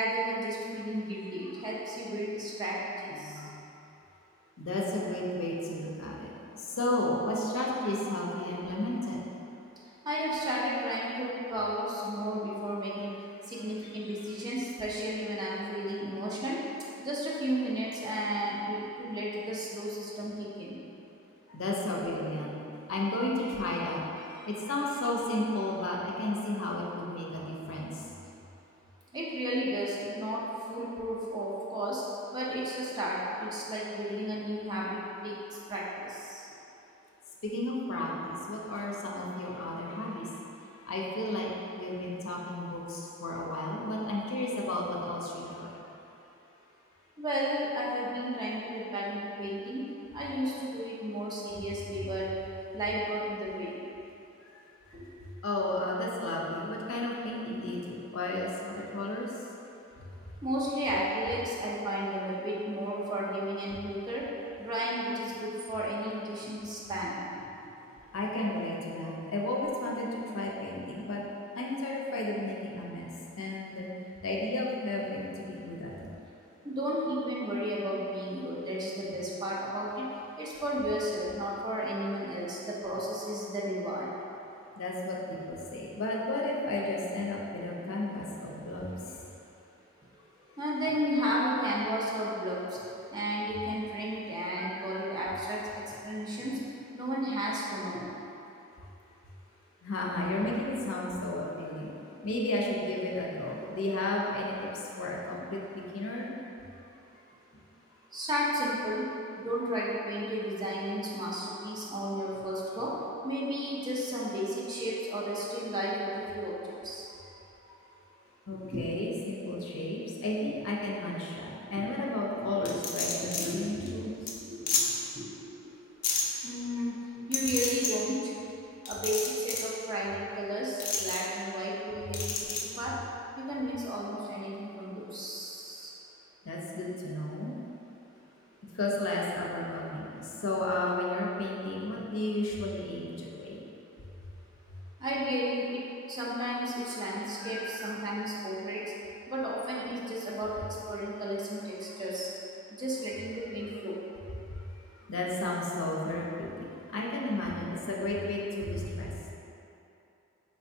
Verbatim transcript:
rather than just feeling guilty. It helps you build strategies. That's a great way to look at it. So, what strategies have you implemented? I have started trying to pause more before making significant decisions, especially when I'm feeling emotional. Just a few minutes and to let the slow system kick in. That's so brilliant. I'm going to try that. It sounds so simple, but I can see how it would make a difference. It really does. It's not foolproof, of course, but it's a start. It's like building a new habit takes practice. Speaking of practice, what are some of your other hobbies? I feel like we've been talking books for a while, but I'm curious about what else you enjoy. Well, I have been trying to get back into painting. I used to do it more seriously, but life got in the way. Oh, uh, that's lovely. What kind of painting do you do? Oils, watercolors? Mostly acrylics, I find them a bit more forgiving and quicker, drying which is good for any attention span. I can relate to that. I've always wanted to try painting, but I'm terrified of making a mess, and the idea of having to be good at it. Don't even worry about being good. That's the best part about it. It's for yourself, not for anyone else. The process is the reward. That's what people say. But what if I just end up with a canvas of gloves? And then you have a canvas or blocks, and you can frame it and call it abstract explanations. No one has to know. Haha, you're making it sound so appealing. Maybe I should give it a go. Do you have any tips for a complete beginner? Start simple. Don't try to paint a design's masterpiece on your first go. Maybe just some basic shapes or a still life with a few objects. Okay, simple shapes. I think I can manage that. And what about colors like the drawing tools? Mm, you really don't. A basic set of primary colors, black and white, will be the easy part. You can mix almost anything from those. That's good to know. It feels less overwhelming. So, uh, when you're painting, what do you usually aim to paint? I really it sometimes it's landscapes, sometimes portraits, but often it's just about exploring colors and textures, just letting the paint flow. That sounds so therapeutic. I can imagine it's a great way to distress.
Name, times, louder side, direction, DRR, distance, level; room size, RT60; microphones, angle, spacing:
voice 1, 0.0-3.5 10.1-13.1 13.5-16.6 17.0-20.8 24.2-24.5 29.1-30.4 30.7-32.0 32.3-35.4 35.7-36.4 47.2-49.8 50.1-52.3 52.7-53.7 54.9-55.1 60.4-64.2 64.6-67.2 76.6-80.0 80.4-84.1 88.9-89.1 90.6-92.8 93.1-95.6 96.0-96.5 96.9-98.1 101.0-102.3 108.1-109.0 109.4-112.9 113.2-116.5 116.8-117.1 118.6-118.8 122.4-122.8 123.2-123.9 124.4-125.3 126.4-126.9 127.3-128.3 128.9-132.9 133.5-135.9 145.0-145.8 146.1-148.8 149.3-152.3 152.8-154.0, equal, 20° right, -6 dB, 0.5 m, -33 dB
voice 2, 4.6-9.2 14.0-14.1 21.5-22.6 22.9-28.1 37.4-40.4 40.7-45.7 54.5-55.0 55.4-59.3 68.1-71.2 71.5-73.9 74.2-75.9 79.0-79.2 84.8-88.9 94.5-95.3 99.8-101.9 102.2-106.3 117.6-117.8 118.5-124.1 136.4-137.5 138.7-143.6 147.4-147.9 154.5-154.6 155.1-159.2, left 2 dB, 85° left, -2 dB, 0.6 m, -33 dB
Poker Chips stacking, 122.6-123.4 123.9-124.0 124.3-124.4 124.7-124.8 126.0-126.2 127.3-127.9 128.8-129.7 130.8-131.2 132.1-132.6, left 5 dB, 40° left, 0.4 m, -30 dB
4.3 x 3.2 x 2.6 m, 2.9 s
head